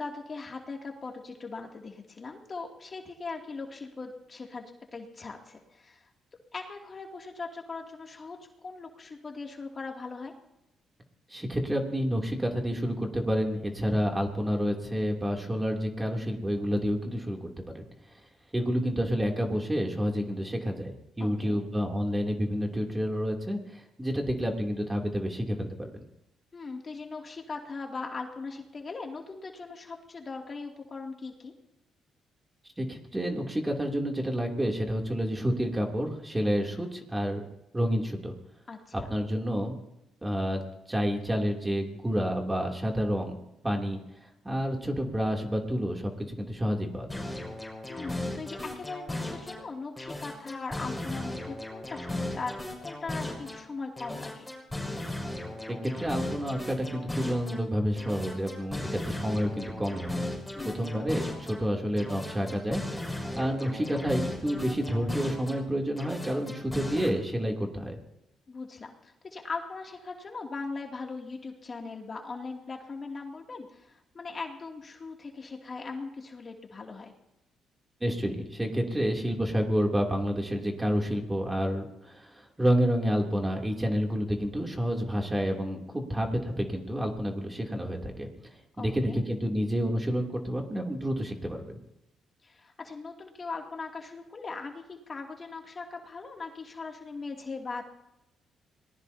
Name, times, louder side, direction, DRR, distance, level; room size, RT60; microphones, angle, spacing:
voice 1, 0.0-4.7 4.9-6.1 6.5-10.3 21.2-21.6 26.5-31.5 38.7-39.1 47.9-52.6 52.8-54.5 60.5-60.9 68.5-77.1 88.8-89.2 92.4-97.9, left 4 dB, 35° left, 1 dB, 2.7 m, -40 dB
voice 2, 11.3-17.8 18.1-18.2 18.5-20.9 21.2-25.9 32.8-37.4 37.7-38.3 39.1-39.8 40.2-40.6 40.9-43.4 43.6-44.0 44.4-47.3 55.7-60.3 60.7-62.8 63.1-68.0 78.0-88.3 88.8-91.8, equal, 15° right, 1 dB, 3.0 m, -29 dB
sound 1, 47.1-49.6 50.0-53.6 54.0-57.6 58.0-61.6 62.0-65.6 66.0-67.1, left 1 dB, 5° left, 6.2 m, -36 dB
25.5 x 19.5 x 2.8 m, 0.88 s
cardioid pair, 90°, 0 cm